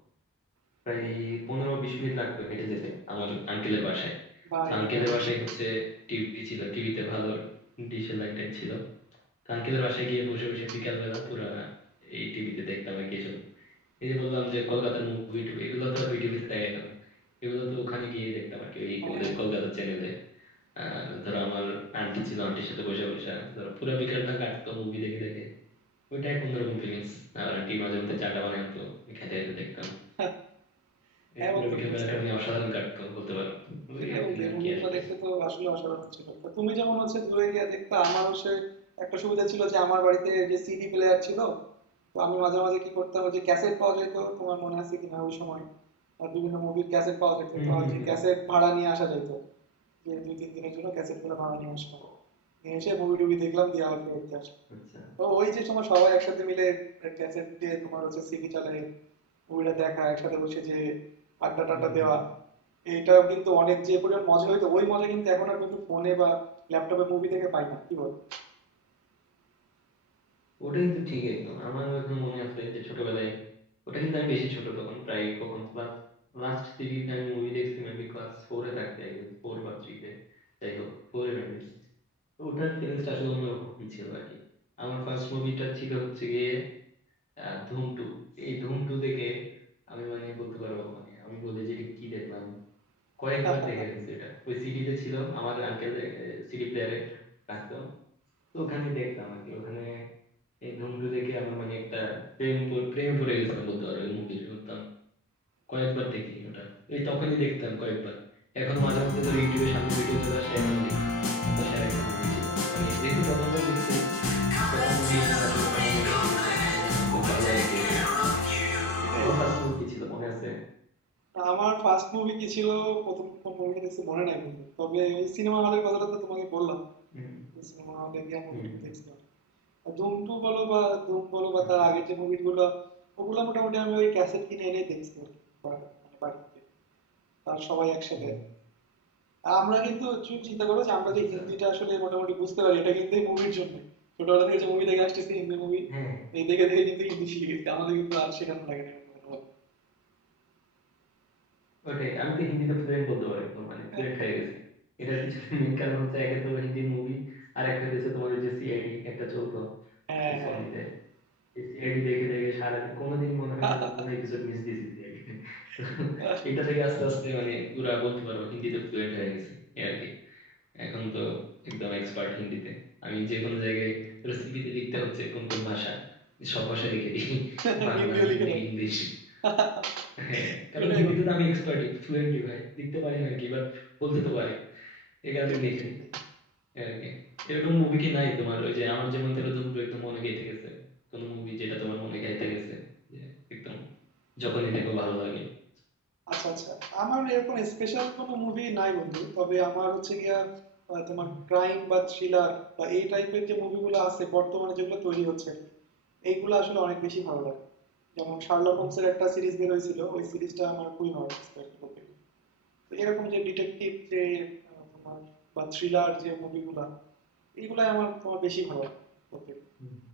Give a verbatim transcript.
প্রায় পনেরো বিশ মিনিট লাগবে হেঁটে যেতে আমার আঙ্কেলের বাসায়। আঙ্কেলের বাসায় হচ্ছে টিভি ছিল, টিভিতে ভালো ডিশের লাইট টাইট ছিল। আঙ্কেলের বাসায় গিয়ে বসে বসে বিকালবেলা পুরা এই টিভিতে দেখতাম আর কি এসব। এই যে বললাম যে কলকাতার মুভি টুভি এগুলো তো ওই টিভিতে দেখা যেত না, এগুলো তো ওখানে গিয়ে দেখতাম আর কি ওই ওদের কলকাতার চ্যানেলে। আর ধরো আমার আন্টি ছিল, আন্টির সাথে বসে বসে ধরো পুরো বিকেলটা কাটতো মুভি দেখে দেখে। ওইটা এক অন্যরকম ফিলিংস। আর আন্টি মাঝে মধ্যে চাটা বানায় তো খেতে খেতে দেখতাম। এই হ্যাঁ পুরো বন্ধু, বিকেলবেলাটা আমি অসাধারণ কাটতো বলতে পারো। ওই সেটাই আর কি আর মুভিগুলো কি। দেখতে তো আসলে অসাধারণ ছিল। তো তুমি যেমন হচ্ছে দূরে গিয়ে দেখতে, আমারও সে একটা সুবিধা ছিল যে আমার বাড়িতে যে সিডি প্লেয়ার ছিল। তো আমি মাঝে মাঝে কি করতাম, ওই যে ক্যাসেট পাওয়া যেত, তোমার মনে আছে কিনা ওই সময়, আর বিভিন্ন মুভির ক্যাসেট পাওয়া যেত, হুম তো আর হুম কি হুম। ক্যাসেট ভাড়া নিয়ে আসা যেত, যে দুই তিন দিনের জন্য ক্যাসেট গুলো ভাড়া নিয়ে আসলাম, নিয়ে এসে মুভি টুভি দেখলাম, দিয়ে আবার ফেরত দিয়ে আসলাম। আচ্ছা। তো ওই যে তোমার সবাই একসাথে মিলে ক্যাসেট দিয়ে তোমার হচ্ছে সিডি চালিয়ে মুভিটা দেখা, একসাথে বসে যে আড্ডা টাড্ডা হুম হুম। দেওয়া, এইটাও কিন্তু অনেক যে পরিমাণ মজা হইতো, ওই মজা কিন্তু এখন আর কিন্তু ফোনে বা ল্যাপটপে মুভি দেখে পাই না, কি বল? ওটা কিন্তু ঠিক একদম আমার এখন মনে আছে যে ছোটবেলায় ওটা কিন্তু আমি বেশি ছোট তখন প্রায় কখন ক্লাস লাস্ট সিরিজ আমি মুভি দেখছি মেবি ক্লাস ফোরে থাকতে ফোর বা থ্রিতে, যাই হোক ফোরে মেবি। তো ওটার ফিলিংসটা আসলে অন্যরকম ছিল আর কি। আমার ফার্স্ট মুভিটা ছিল হচ্ছে গিয়ে আহ, ধুম টু। এই ধুম টু দেখে আমি মানে বলতে পারবো মানে আমি বলি যে এটা কি দেখলাম, কয়েকবার দেখে ফেলছি। এটা ওই সিডিতে ছিল, আমার আঙ্কেল সিডি প্লেয়ারে রাখতো, তো ওখানে দেখতাম আর কি। ওখানে এই ধুমটু দেখে আমার মানে একটা প্রেম প- প্রেমে পড়ে গেছিলাম বলতে পারো এই মুভির। বলতাম কয়েকবার দেখি ওটা, এই তখনই দেখতাম কয়েকবার। এখন মাঝে মধ্যে তো ইউটিউবে সামনে ভিডিও চলে আসে এখন দেখি। এত সেরা একটা মুভি ছিল মানে যেহেতু তখনকার দেখছি, তখন মুভি আসলে তখন দেখে ফেলছি। খুব ভালো লাগে দেখে। সেটাই তোমার ফার্স্ট মুভি কি ছিল মনে আছে? আমার ফার্স্ট মুভি কি ছিল, প্রথম কোন মুভি দেখছি মনে নাই বন্ধু। তবে ওই সিনেমা হলের কথাটা তো তোমাকে বললাম, হুম সিনেমা হলে গিয়ে মুভি হুম দেখছিলাম। আর ধুম টু বলো বা ধুম বলো বা তার আগের যে মুভিগুলো, ওগুলো মোটামুটি আমি ওই ক্যাসেট কিনে এনে দেখছি আর কি, বা- মানে বাড়িতে তার সবাই একসাথে। হুম। আর আমরা কিন্তু তুমি চিন্তা করো যে আমরা যে আচ্ছা। হিন্দিটা আসলে মোটামুটি বুঝতে পারি, এটা কিন্তু এই মুভির জন্য। ছোটবেলা থেকে যে মুভি দেখে আসতেছি হিন্দি মুভি, হ্যাঁ এই দেখে দেখে কিন্তু হিন্দি শিখে গেছি, আমাদের কিন্তু আর শেখানো লাগে না এরকম কোনো। ওটাই, আমি তো হিন্দিতে ফ্লুয়েন্ট বলতে পারি একদম, মানে ফ্লুয়েন্ট হয়ে গেছি। এটার পিছনে মেইন কারণ হচ্ছে একে তো হিন্দি মুভি, আর একটা হচ্ছে তোমার ওই যে সিআইডি একটা চলতো হ্যাঁ হ্যাঁ সনিতে। এই সিআইডি দেখে দেখে সারাদিন কোনোদিন মনে হয় না যে কোনো এপিসোড মিস দিয়েছি সিআইডি। তো হ্যাঁ। এটা থেকে আস্তে আস্তে মানে পুরা বলতে পারবো হিন্দিতে ফ্লুয়েন্ট হয়ে গেছি এই আর কি। এখন তো একদম এক্সপার্ট হিন্দিতে। আমি যে কোনো জায়গায় সিভিতে লিখতে হচ্ছে কোন কোন ভাষা, সব ভাষা লিখে দিই, বাংলা হিন্দিও লিখে হিন্দি দাও। ইংলিশ। হ্যাঁ, কারণ এটাই হিন্দিতে বন্ধু। তো আমি এক্সপার্টই ফ্লুয়েন্টলি ভাই, লিখতে পারি না কি বাট বলতে তো পারি, এই কারণে সেটাই লিখে দিই সেটাই। আর কি। এরকম মুভি কি নাই তোমার ওই যে আমার যেমন ধরো ধুম একদম মনে গেঁথে গেছে, কোন মুভি যেটা তোমার মনে গেঁথে গেছে যে একদম যখনই দেখো ভালো লাগে? আচ্ছা আচ্ছা, আমার এরকম স্পেশাল কোনো মুভি নাই বন্ধু। তবে আমার হচ্ছে গিয়া আহ, তোমার ক্রাইম বা থ্রিলার বা এই টাইপের যে মুভিগুলো আছে বর্তমানে যেগুলো তৈরি হচ্ছে আর কি, এইগুলো আসলে অনেক বেশি ভালো লাগে। যেমন শার্লক হোমসের একটা সিরিজ বের হয়েছিল, ওই সিরিজটা আমার খুবই ভালো লাগছে আর কি বলতে গেলে। তো এরকম যে ডিটেকটিভ যে আহ, তোমার বা থ্রিলার যে মুভিগুলা, এইগুলাই আমার তোমার বেশি ভালো লাগে বলতে গেলে।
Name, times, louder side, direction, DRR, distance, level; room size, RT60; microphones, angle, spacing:
voice 1, 0.9-4.1 4.7-7.5 7.8-8.9 9.5-11.7 12.0-13.4 14.0-16.9 17.4-20.1 20.8-25.5 26.1-29.9 31.3-35.1 47.6-48.1 54.7-55.1 61.7-62.2 70.6-73.4 73.9-76.0 76.3-80.2 80.6-81.7 82.4-84.4 84.8-86.7 87.4-89.5 89.9-92.6 93.2-97.2 97.5-97.9 98.5-100.1 100.6-104.9 105.7-108.2 108.5-111.1 111.5-114.3 114.7-118.3 119.2-120.6 127.1-127.4 128.5-128.9 131.6-131.7 138.2-138.3 141.3-141.5 145.9-146.2 151.8-154.6 155.0-159.7 160.3-160.9 161.6-170.4 170.7-176.0 176.4-179.4 180.2-186.0 186.7-187.2 187.4-190.7 191.1-192.8 193.1-193.9 194.4-195.5 201.1-201.4 208.8-208.9 219.8-220.0, left 1 dB, 30° left, -4 dB, 0.9 m, -32 dB
voice 2, 4.5-5.3 19.0-19.4 30.2-30.3 31.4-32.2 34.1-38.6 39.0-41.6 42.1-45.6 46.2-49.4 50.1-52.0 52.6-54.5 55.2-58.9 59.5-61.0 61.4-62.2 62.9-66.4 66.7-68.4 93.4-93.6 119.0-119.6 121.3-126.8 127.6-129.2 129.9-132.7 133.2-135.3 135.6-135.9 136.2-136.3 137.5-138.3 139.4-143.8 144.2-145.9 146.3-149.4 153.9-154.0 155.1-155.2 160.1-160.6 163.6-163.9 165.7-165.8 166.2-166.4 175.5-175.6 177.6-178.6 179.4-180.1 180.3-181.2 185.5-185.7 186.1-186.2 187.4-187.5 196.3-200.5 200.9-205.6 206.2-207.6 208.2-211.7 212.9-215.2 215.6-216.9 217.6-218.9 219.3-219.6, right 5 dB, 75° right, 7 dB, 0.3 m, -28 dB
regal bank infomercial, 108.8-119.8, left 2 dB, 60° left, 0.6 m, -28 dB
4.0 x 2.3 x 2.9 m, 0.67 s
head